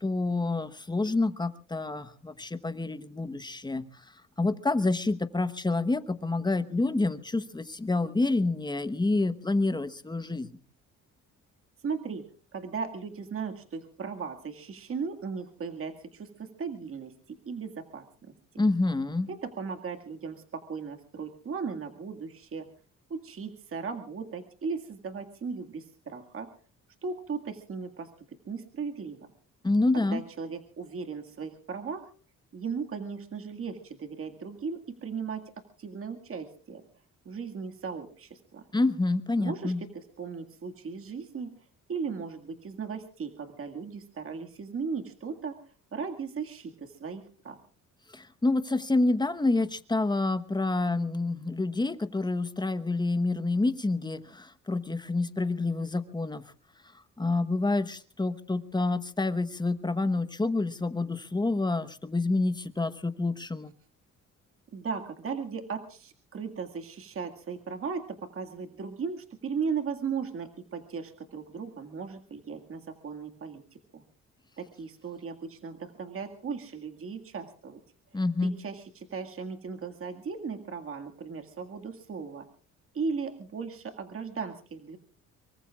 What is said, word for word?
то сложно как-то вообще поверить в будущее. А вот как защита прав человека помогает людям чувствовать себя увереннее и планировать свою жизнь? Смотри, когда люди знают, что их права защищены, у них появляется чувство стабильности и безопасности. Угу, Это помогает людям спокойно строить планы на будущее, учиться, работать или создавать семью без страха, что кто-то с ними поступит несправедливо. ну да. Когда человек уверен в своих правах, ему, конечно же, легче доверять другим и принимать активное участие в жизни сообщества. Угу, Можешь понятно. ли ты вспомнить случаи из жизни или, может быть, из новостей, когда люди старались изменить что-то ради защиты своих прав? Ну вот совсем недавно я читала про м, людей, которые устраивали мирные митинги против несправедливых законов. А бывает, что кто-то отстаивает свои права на учебу или свободу слова, чтобы изменить ситуацию к лучшему. Да, когда люди открыто защищают свои права, это показывает другим, что перемены возможны и поддержка друг друга может влиять на законы и политику. Такие истории обычно вдохновляют больше людей участвовать. Ты Мгм. чаще читаешь о митингах за отдельные права, например, свободу слова, или больше о гражданских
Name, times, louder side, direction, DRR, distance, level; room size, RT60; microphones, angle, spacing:
voice 1, 0.0-3.8 4.4-10.5 18.6-19.3 29.6-30.2 38.7-39.8 48.1-56.4 57.2-63.7 78.1-78.6, left 2 dB, 15° left, 11 dB, 1.1 m, -28 dB
voice 2, 11.8-12.2 12.5-18.3 19.3-22.7 23.1-26.5 27.0-28.1 28.5-29.3 29.9-32.1 32.5-35.5 35.8-36.8 37.3-38.6 39.4-41.5 41.9-47.6 64.7-74.0 74.6-77.8 78.4-82.5 82.9-85.0, right 5 dB, 45° right, 4 dB, 2.0 m, -37 dB
24.5 x 23.0 x 2.4 m, 0.39 s
cardioid pair, 90°, 30 cm